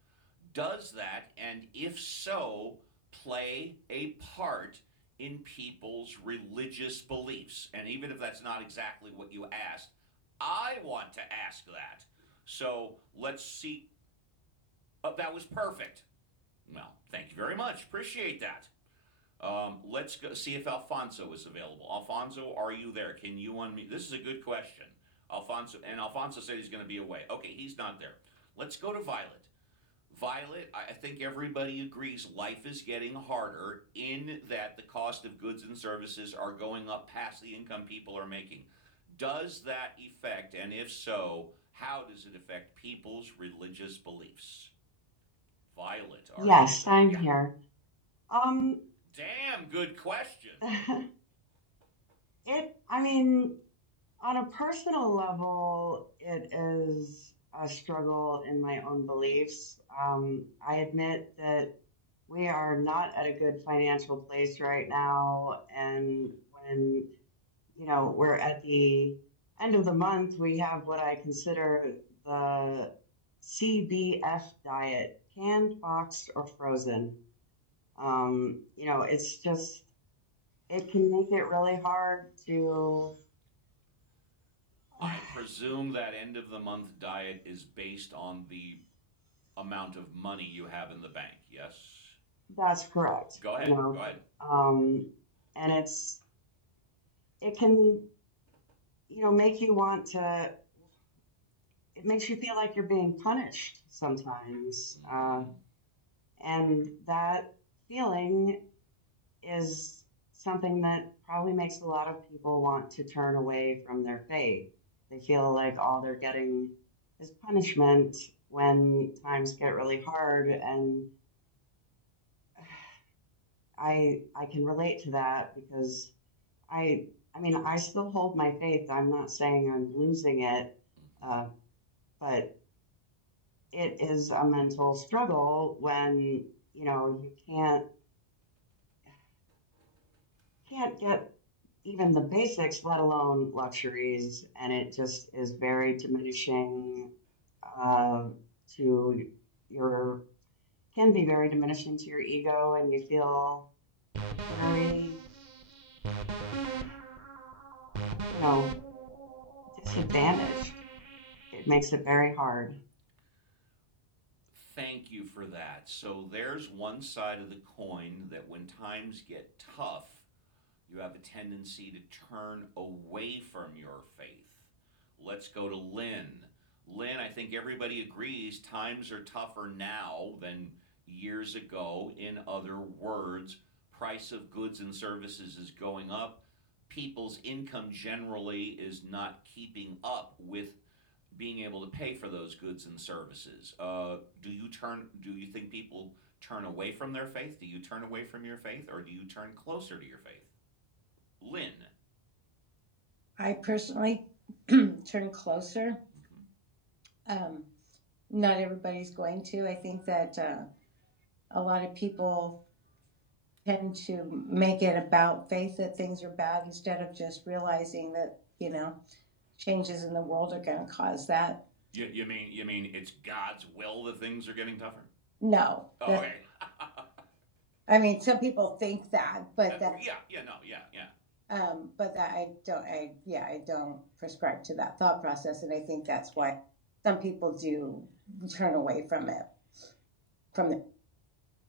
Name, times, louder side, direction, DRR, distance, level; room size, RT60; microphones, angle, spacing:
voice 1, 0.4-2.7 3.1-4.8 5.2-9.9 10.4-13.8 15.0-15.9 16.7-18.6 19.4-24.9 25.3-29.4 30.1-38.9 39.2-41.5 41.7-44.7 45.8-46.5 47.1-47.2 49.1-50.6 85.0-88.8 89.6-92.2 93.4-94.1 104.9-105.6 131.0-131.4 164.6-170.2 170.9-174.4 175.2-176.5 176.9-180.7 181.1-183.6 183.9-186.3 186.9-190.7 191.3-196.1 196.4-200.4 201.4-201.9 206.1-206.5 221.9-225.1 226.0-227.1 229.7-231.1 236.4-236.5, right 3 dB, 90° right, 5 dB, 1.9 m, -40 dB
voice 2, 46.4-47.5 48.3-48.8 50.6-51.0 52.5-53.5 54.2-61.7 62.3-67.0 67.8-69.1 69.6-72.0 72.2-72.9 73.5-75.1 75.4-77.1 78.0-79.8 80.7-82.2 82.5-83.1 84.9-85.4 92.6-93.2 93.6-93.9 94.4-95.0 95.6-96.1 97.4-98.0 99.1-100.5 102.0-103.7 104.0-105.5 106.4-107.4 107.9-108.6 109.4-109.9 110.4-111.0 111.3-114.6 115.1-116.7 117.2-121.0 122.6-123.0 123.8-126.1 126.7-127.0 127.3-130.6 131.2-131.5 132.2-132.4 133.7-136.4 136.7-137.8 140.7-141.2 141.8-147.1 147.6-148.3 148.8-149.2 149.7-150.2 151.0-153.6 154.5-155.2 156.6-157.0 158.3-158.7 159.8-160.7 161.5-162.8, equal, 20° left, 5 dB, 0.9 m, -29 dB
sound 1, 154.1-161.8, right 5 dB, 45° right, 0.9 m, -37 dB
voice 3, 203.4-204.2 204.7-206.0 207.3-207.6 208.3-210.7 211.5-212.5 213.7-218.3 218.6-218.9 219.7-221.5 225.4-225.8 226.1-226.2 227.9-229.9 231.5-236.5 237.0-239.4 239.8-239.9 240.5-240.7, right 2 dB, 10° right, 6 dB, 1.2 m, -30 dB
9.9 x 4.0 x 6.3 m, 0.34 s
omnidirectional pair, 1.1 m